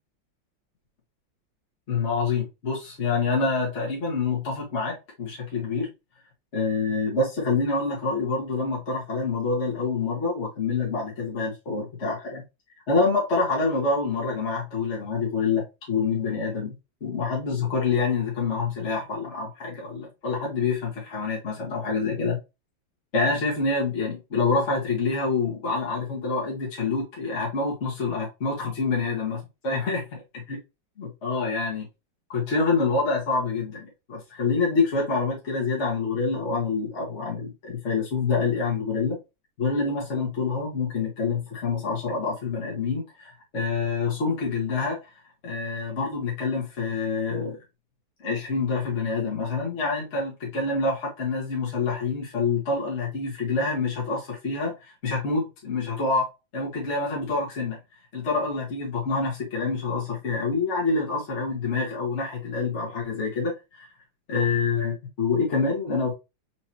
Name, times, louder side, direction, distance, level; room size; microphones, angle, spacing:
voice 1, 1.9-5.9 6.5-12.4 12.9-16.7 17.0-22.4 23.1-29.4 29.6-30.0 30.5-30.6 31.0-31.9 32.3-39.2 39.6-45.0 45.4-47.6 48.2-54.7 55.0-56.3 56.5-57.8 58.1-63.9 64.3-66.1, left 4 dB, 40° left, 1.8 m, -26 dB
4.5 x 3.9 x 2.8 m
omnidirectional pair, 2.0 m